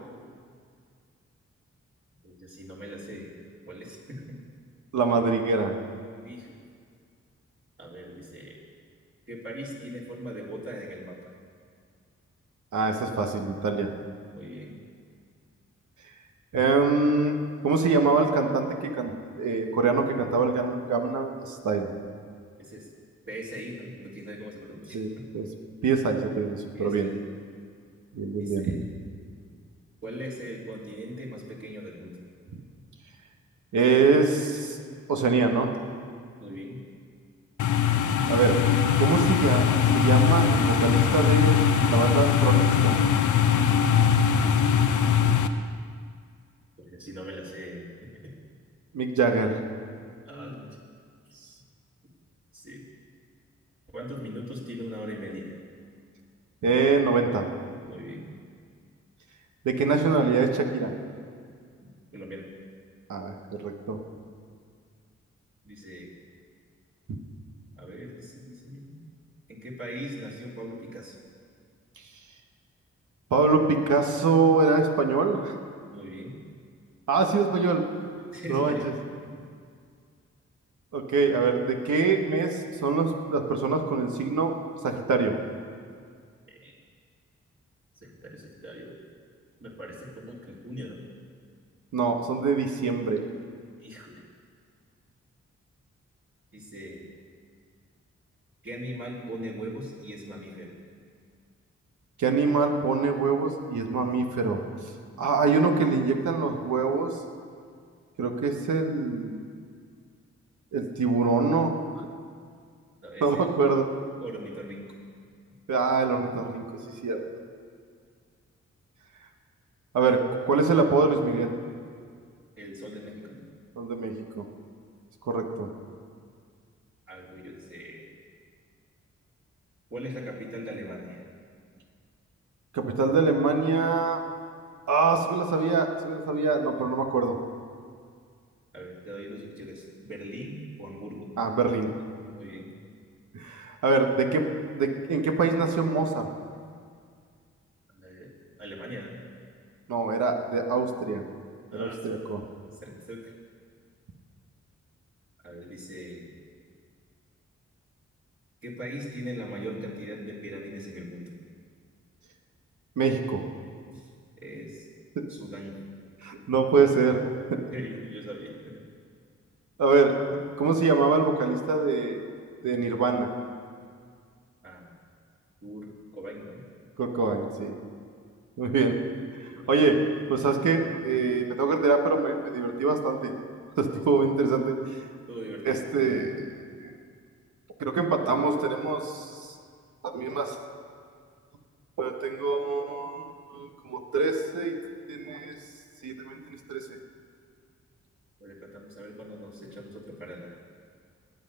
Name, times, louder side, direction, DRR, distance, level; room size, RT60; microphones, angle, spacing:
voice 1, 2.2-3.4 3.7-4.4 6.2-6.5 7.8-8.6 9.3-11.2 14.3-14.7 22.6-22.9 23.3-25.0 26.7-27.1 28.3-28.8 30.0-32.2 36.4-36.8 46.8-48.3 50.3-50.7 52.5-52.8 53.9-55.5 57.8-58.2 62.1-62.5 65.6-66.1 67.7-69.0 69.5-71.1 75.9-76.4 78.3-78.9 79.2-79.4 86.5-86.7 87.9-88.9 89.6-91.0 93.8-94.2 96.5-97.0 98.6-100.7 113.0-113.5 114.2-114.9 122.6-123.4 127.1-128.0 129.9-131.2 138.7-141.3 142.3-142.7 147.9-148.3 148.6-149.2 151.7-152.1 152.7-153.3 155.4-156.3 158.6-161.3 163.9-164.1 164.4-164.9 165.3-165.8 167.7-168.8 170.3-170.4 174.6-174.9 175.6-175.9 176.1-176.6 179.5-179.9 184.1-184.2 185.3-186.2 198.4-200.6, equal, 45° right, -6 dB, 3.4 m, -40 dB
voice 2, 4.9-5.7 12.7-13.9 16.5-17.4 17.6-21.9 24.9-25.1 25.3-25.5 25.8-27.1 28.1-28.8 33.7-34.8 35.1-35.7 38.3-38.6 39.0-39.7 39.9-41.6 41.9-43.0 48.9-49.6 56.6-57.5 59.6-60.9 63.1-63.3 63.6-64.0 67.1-67.2 73.3-75.5 77.1-77.8 78.5-78.9 80.9-84.5 84.8-85.3 91.9-93.2 102.2-104.6 105.2-107.1 108.2-109.4 110.7-112.0 113.2-113.8 115.7-116.7 117.0-117.2 119.9-120.2 120.5-121.5 123.8-124.4 125.2-125.7 132.7-134.2 134.9-137.3 141.4-141.9 143.3-144.4 144.7-146.3 149.9-151.2 151.7-152.4 163.0-163.4 166.2-167.2 169.8-170.1 170.6-172.2 172.6-173.3 177.0-177.8 178.6-179.0 179.4-180.0 180.3-183.3 183.8-184.8 185.6-186.3 186.8-186.9 187.8-189.5 190.1-190.5 192.0-194.8 195.1-195.5 196.0-196.8, right 4 dB, 80° right, 4 dB, 1.3 m, -24 dB
sound 1, 37.6-45.5, left 7 dB, 85° left, 0.7 m, -21 dB
19.5 x 8.0 x 5.4 m, 2.1 s
supercardioid pair, 45°, 29 cm